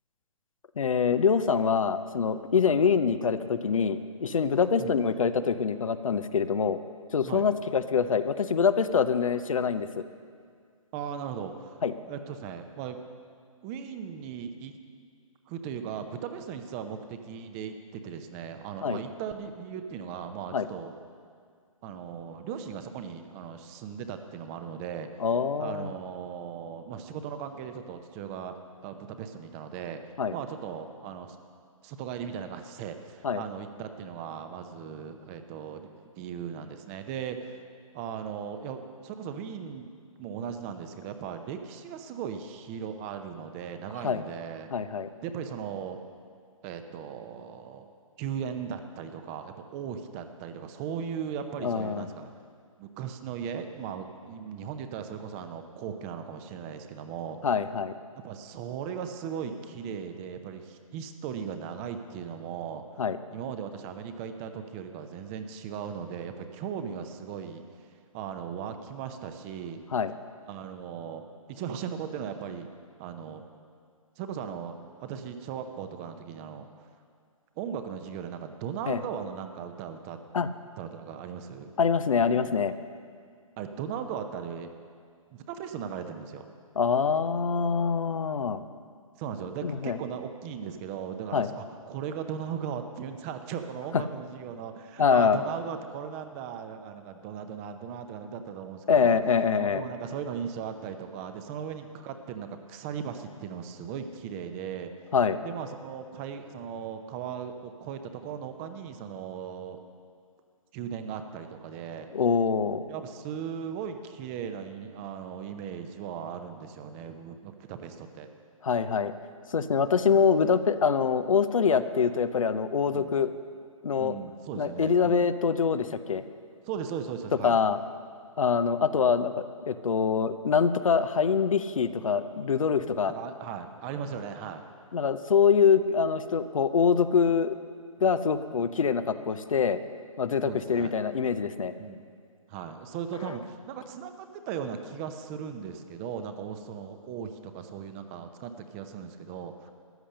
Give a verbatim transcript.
えー、りょうさんは、その、以前ウィーンに行かれた時に、一緒にブダペストにも行かれたというふうに伺ったんですけれども、ちょっとそのはい。話聞かせてください。私、ブダペストは全然知らないんです。ああ、なるほど。はい。えっとですね、まあ、ウィーンに行くというか、ブダペストに実は目的で行っててですね、あの、まあ、はい。行った理理由っていうのが、まあ、はい。ちょっと、あの、両親がそこに、あの、住んでたっていうのもあるので、あああ。の、まあ、仕事の関係でちょっと父親があブダペストにいたので、はい。まあ、ちょっと、あの、そ外帰りみたいな感じで、はい。あの、行ったっていうのが、まず、えっと、理理由なんですね。で、あの、いや、それこそウィーンも同じなんですけど、やっぱ歴史がすごい広あるので、長いはい。ので、はい。はい。で、やっぱりその、えっと、宮殿だったりとか、やっぱ王妃だったりとか、そういう、やっぱりそういう、なんですあか、昔の家、まあ、日本で言ったらそれこそあの皇居なのかもしれないですけども、あ。はい。はい。やっぱそれがすごい綺麗で、やっぱりヒストリーが長いっていうのも、はい。今まで私アメリカ行った時よりかは全然違うので、やっぱり興味がすごい、あの、湧きましたし、はい。あの、一番印象に残ってるのはやっぱり、あの、それこそあの、私、小学校とかの時にあの、音楽の授業でなんかドナウえ、川のなんか歌を歌あ、ったのとかあります？ありますね。ありますね。あれ、ドナウ川ってあれ、ブダペスト流れてるんですよ。ああ。そうなんですよ。だから結構な、大きいんですけど、だから、はい。あ、これがドナウ川っていうんだ、今日その音楽の授業の、あ、ドナウあ川ってこれなんだ、あ、なんかドナドナドナとか歌ったと思うんですあ、えけど、えあ、でもなんえええかそういうの印象あったりとか、で、その上にかかってるなんか鎖橋っていうのもすごい綺麗で、はい。で、まあその海、その川を越えたところの丘に、その、宮殿があったりとかで、おー。やっぱすごい綺麗なイ、あの、イメージはあるんですよね、ブ、ブダペストって。はいはい。そうですね。私もブダペ、あの、オーストリアっていうと、やっぱりあの、王うん。族の、うん、そうですなエリよね。うん。ザベート女王でしたっけそうです、そうです、そうです、そうですはい。とか、あの、あとは、なんか、えっと、なんとか、ハインリッヒとか、ルドルフとか、なんか、あはい、ありますよね、はい。なんか、そういう、あの人、こう、王族がすごくこう、綺麗な格好をして、まあ、贅そう沢してるみたですね。いなイメージですね。うん。はい。それと多分、なんか繋がってたような気がするんですけど、なんかオーストの王妃とかそういうなんか使ってた気がするんですけど、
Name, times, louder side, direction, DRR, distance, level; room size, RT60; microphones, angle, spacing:
voice 1, 0.8-6.8 7.1-10.0 11.8-11.9 18.8-19.0 20.5-20.7 25.2-25.9 30.2-30.3 33.2-33.4 44.0-44.2 44.7-45.1 51.6-52.0 57.4-57.9 63.0-63.2 69.9-70.1 78.9-79.0 80.3-80.5 81.8-82.7 86.8-88.6 89.6-90.0 91.3-91.5 95.0-95.4 98.9-99.8 105.1-105.4 112.1-112.8 118.6-119.1 119.5-123.3 123.8-124.2 124.5-126.2 127.4-127.8 128.4-133.1 134.9-137.5 138.0-139.8 140.2-141.7, left 6 dB, 70° left, 12 dB, 0.7 m, -25 dB
voice 2, 10.9-11.8 12.1-13.0 13.6-14.8 15.5-20.9 21.8-25.2 25.6-30.0 30.3-31.4 31.8-37.6 37.9-39.9 40.2-44.7 45.2-46.0 46.6-47.9 48.2-52.3 52.8-57.4 58.2-62.8 63.3-67.9 68.1-69.8 70.5-72.7 73.0-73.4 74.2-74.8 75.0-76.7 77.6-80.2 80.8-81.7 83.6-84.7 85.3-86.5 89.2-99.2 99.6-104.9 105.4-109.8 110.7-112.1 112.9-118.3 122.9-123.1 124.0-125.3 126.6-127.6 129.0-129.1 133.1-134.6 138.0-138.2 140.4-140.9 141.8-142.0 142.5-149.7, right 7 dB, 25° right, 8 dB, 0.8 m, -38 dB
14.0 x 9.9 x 6.6 m, 2.1 s
figure-of-eight pair, 130°, 18 cm